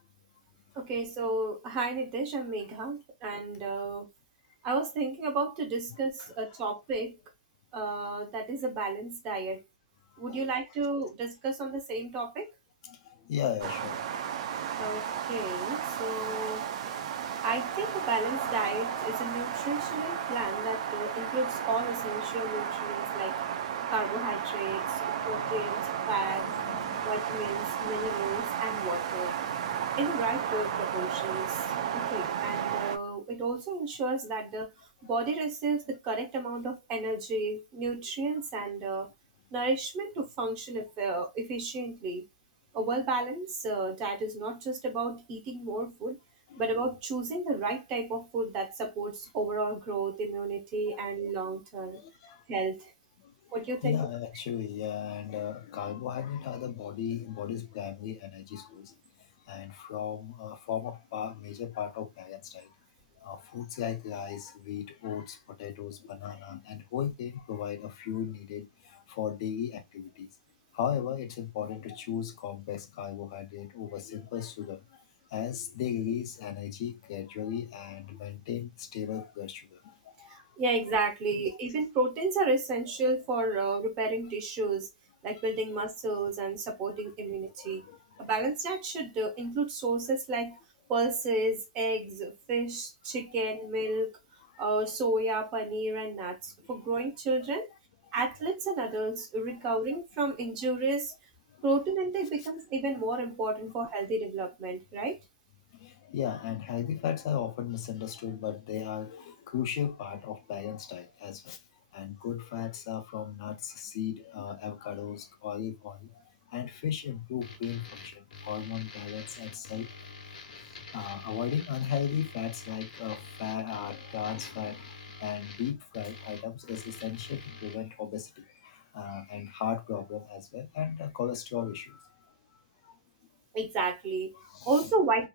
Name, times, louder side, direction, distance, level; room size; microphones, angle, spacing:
voice 1, 0.7-4.1 4.6-7.2 7.7-9.6 10.2-12.5 14.8-16.6 17.4-23.4 23.9-26.5 27.0-29.3 30.0-31.6 31.9-34.7 35.0-39.1 39.5-42.3 42.7-46.1 46.6-52.0 52.5-52.9 53.5-54.1 80.6-84.9 85.2-87.8 88.2-90.6 90.9-94.1 94.6-97.7 98.1-101.1 101.6-105.2 133.5-134.3 134.6-135.3, right 3 dB, 25° right, 0.7 m, -32 dB
voice 2, 12.8-14.8 16.1-16.2 17.2-17.4 24.9-25.9 26.4-27.7 32.5-32.7 46.5-46.6 50.9-51.1 51.9-52.4 53.2-58.9 59.5-62.7 63.2-70.3 70.7-75.0 75.3-80.4 87.6-88.3 94.5-94.6 102.4-102.5 103.7-103.8 105.7-111.6 111.9-116.2 116.5-120.1 120.9-132.3 132.8-133.0 134.4-134.8, left 9 dB, 40° left, 0.3 m, -36 dB
sound 1, 13.6-33.0, right 9 dB, 50° right, 0.4 m, -33 dB
sound 2, 117.4-127.8, left 4 dB, 85° left, 1.0 m, -47 dB
3.0 x 2.4 x 2.2 m
hypercardioid pair, 170°, 4 cm